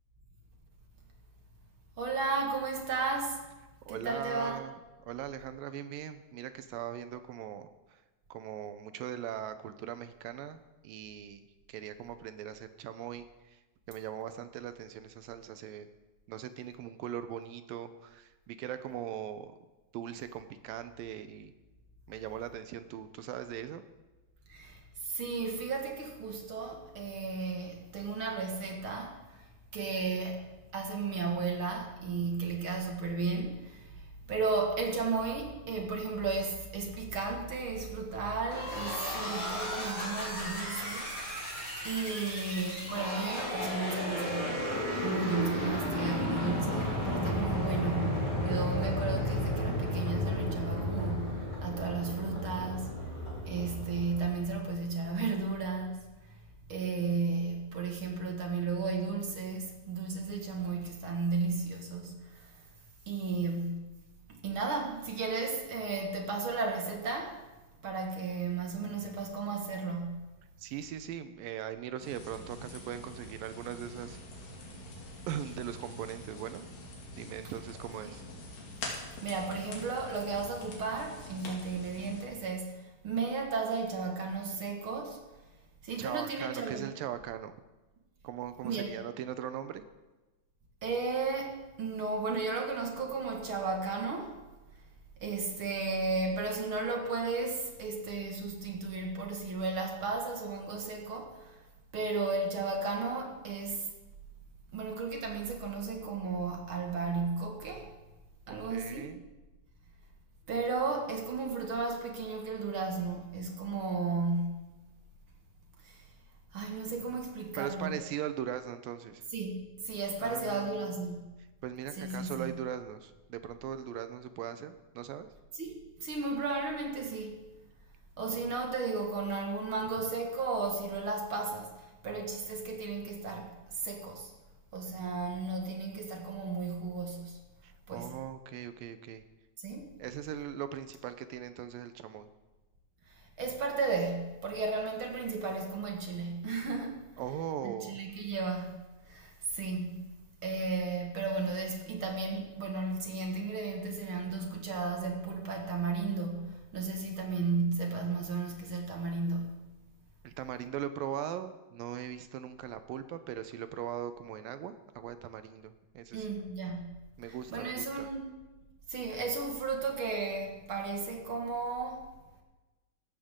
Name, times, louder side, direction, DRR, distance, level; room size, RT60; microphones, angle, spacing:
voice 1, 2.0-3.4 3.9-4.6 24.5-29.2 29.7-30.4 30.7-41.4 41.8-44.7 45.0-52.9 53.5-56.0 56.7-62.5 63.1-63.9 64.3-67.4 67.8-70.3 78.0-78.1 78.9-82.8 83.0-85.2 85.8-86.9 88.6-89.0 90.8-94.4 95.2-101.6 101.9-103.9 104.7-107.9 108.5-109.1 110.5-114.5 115.8-116.0 116.5-118.0 119.3-121.3 122.0-122.6 125.5-127.3 128.2-131.7 132.0-133.6 133.8-134.3 134.7-137.4 137.9-138.2 139.6-139.9 143.4-147.0 147.6-150.2 150.4-159.7 166.1-167.0 167.3-168.2 168.9-172.1, right 4 dB, 45° right, 1 dB, 2.0 m, -34 dB
voice 2, 3.9-4.7 5.1-8.0 8.3-13.6 13.9-15.9 16.3-19.5 19.9-21.5 22.1-23.8 70.6-74.2 75.3-76.7 77.2-78.2 86.0-87.5 88.2-89.8 108.5-109.2 117.6-119.2 120.2-120.9 121.6-125.3 137.6-139.2 140.0-142.3 147.2-148.0 160.2-166.3 167.2-168.1, right 10 dB, 80° right, 11 dB, 2.4 m, -40 dB
sound 1, 38.5-55.1, left 1 dB, 10° left, 5.5 m, -34 dB
sound 2, 72.0-82.2, left 2 dB, 65° left, 3.9 m, -45 dB
16.0 x 13.0 x 3.7 m, 1.1 s
omnidirectional pair, 4.2 m